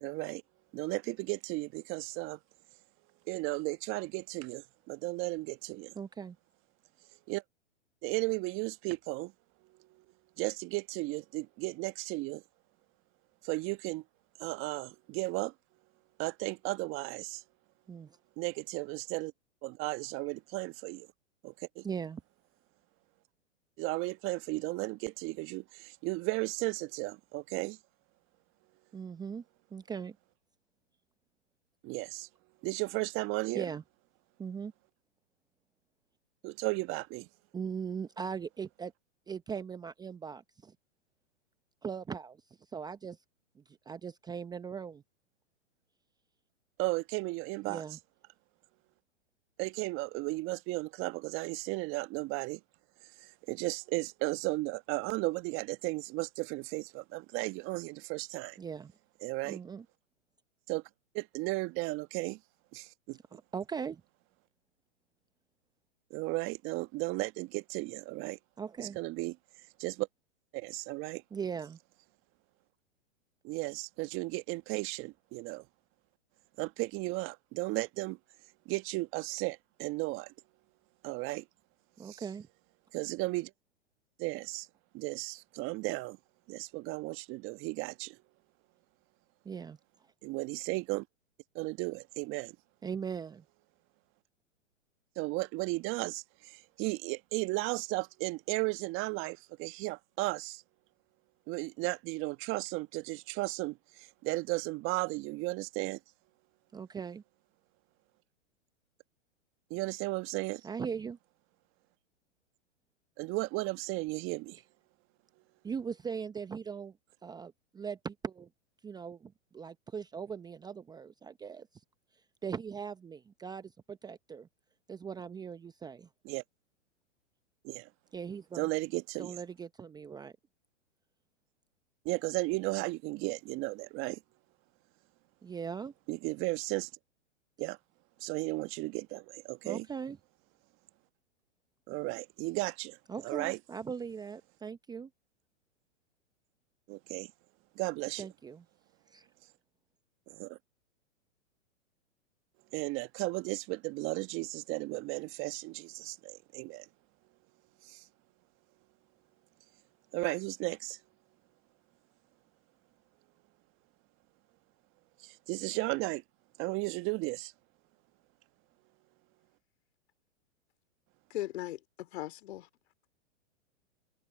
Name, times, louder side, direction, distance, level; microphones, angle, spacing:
voice 1, 0.0-0.4 0.7-2.4 3.3-5.9 7.3-7.4 8.0-9.3 9.9-10.0 10.4-12.4 13.4-14.0 14.4-15.5 16.2-17.4 18.4-19.3 19.6-21.1 21.4-21.9 23.8-27.8 31.8-32.3 32.6-33.7 36.4-37.3 46.8-47.8 49.6-52.6 53.2-58.6 59.2-59.6 60.7-60.8 61.1-62.4 62.7-63.2 66.1-68.4 68.8-69.4 69.8-70.1 70.5-71.2 73.4-75.6 76.6-78.2 78.6-80.3 81.0-81.4 82.0-82.3 82.9-83.5 84.2-84.7 84.9-86.2 86.5-88.2 90.2-91.0 91.5-92.6 95.2-100.6 101.5-106.0 109.7-110.6 113.2-114.6 126.2-126.4 127.6-127.9 128.5-129.4 132.0-134.2 136.1-136.9 137.6-137.8 138.2-139.9 141.9-143.0 143.2-143.6 146.9-147.3 147.7-148.3 150.3-150.6 152.7-156.9 157.8-158.1 160.1-161.0 165.2-166.2 166.6-167.5, right 23 dB, 35° right, 1.3 m, -35 dB
voice 2, 6.0-6.4 17.9-18.2 21.8-22.2 28.9-29.4 29.7-30.1 33.5-33.8 34.4-34.7 37.5-38.9 39.3-40.7 41.8-42.4 42.7-43.2 43.6-45.0 47.6-48.0 58.6-58.9 59.4-59.8 63.3-64.0 68.6-69.0 71.3-71.8 82.0-82.5 89.4-89.8 92.8-93.4 106.7-107.2 110.6-111.2 115.6-116.9 117.2-118.5 118.8-121.7 122.4-124.5 124.9-126.1 128.1-128.7 129.2-130.3 135.4-135.9 139.6-140.2 143.1-145.1 148.2-148.6 149.1-149.3, right 6 dB, 10° right, 0.8 m, -40 dB
voice 3, 171.3-172.7, left 15 dB, 60° left, 3.2 m, -38 dB
hypercardioid pair, 120°, 37 cm